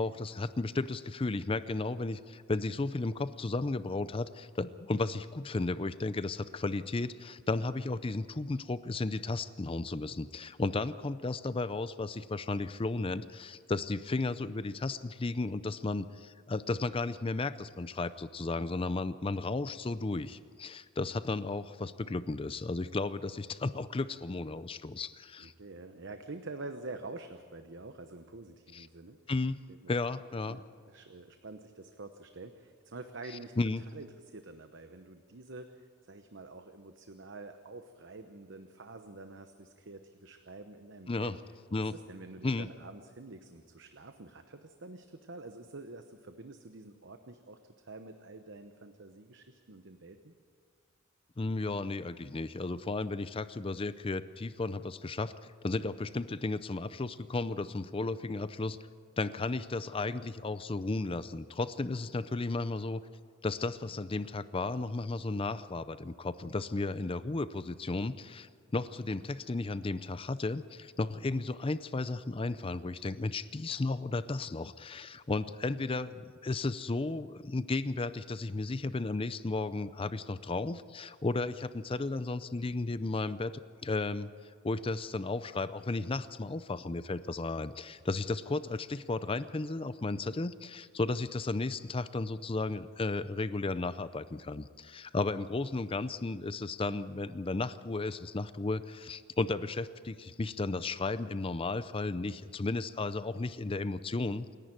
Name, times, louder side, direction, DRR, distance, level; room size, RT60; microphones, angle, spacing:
voice 1, 0.0-25.5 28.7-28.9 29.3-29.6 29.9-30.6 33.6-33.8 41.1-41.4 41.7-42.0 42.4-42.7 51.4-58.8 59.2-63.0 63.4-83.5 83.8-84.3 84.6-104.5, left 3 dB, 25° left, 14 dB, 0.5 m, -34 dB
voice 2, 25.4-29.2 29.7-29.8 30.4-41.3 41.8-47.6 47.8-50.3, right 2 dB, 60° right, 7 dB, 1.0 m, -47 dB
28.0 x 10.5 x 9.1 m, 2.1 s
head